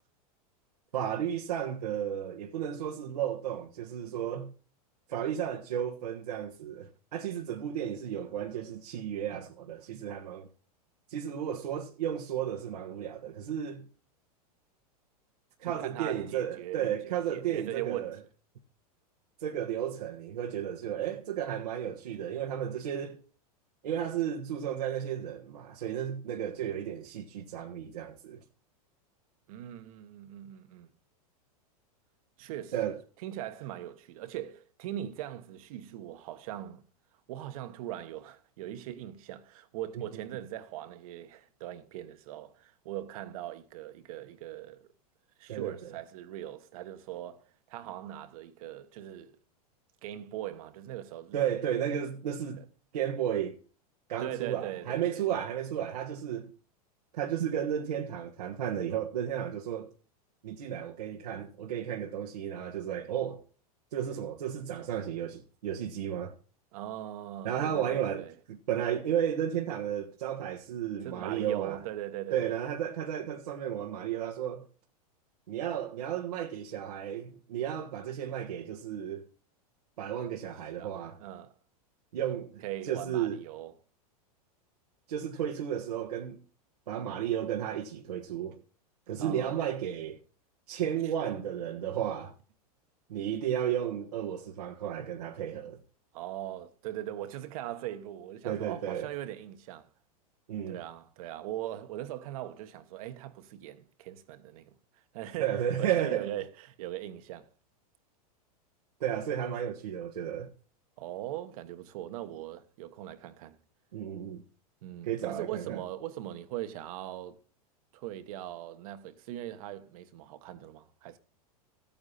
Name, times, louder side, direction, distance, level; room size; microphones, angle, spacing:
voice 1, 0.9-4.5 5.1-10.5 11.1-13.8 15.6-18.2 19.4-23.2 23.8-28.4 32.7-33.0 39.9-40.1 45.5-46.0 51.3-52.6 52.9-53.6 54.1-56.5 57.1-59.9 60.4-63.4 63.9-66.3 67.4-71.8 72.3-74.7 75.5-79.3 80.0-81.2 82.1-83.4 85.1-86.4 86.9-88.6 89.1-90.2 90.7-92.3 93.1-95.8 98.4-99.1 100.5-100.8 105.4-106.3 109.0-110.5 113.9-114.4 115.0-115.8, right 9 dB, 85° right, 1.4 m, -33 dB
voice 2, 15.6-18.2 29.5-30.9 32.4-32.7 33.2-36.8 37.3-44.9 45.4-47.4 47.7-49.3 50.0-51.4 52.6-52.7 54.2-55.2 66.7-68.3 71.0-72.5 80.8-81.5 82.6-83.7 89.2-89.6 96.1-99.9 100.7-104.7 105.1-107.5 111.0-113.5 114.8-117.4 117.9-121.2, right 13 dB, 65° right, 1.4 m, -40 dB
14.5 x 8.8 x 4.3 m
hypercardioid pair, 120°, 20 cm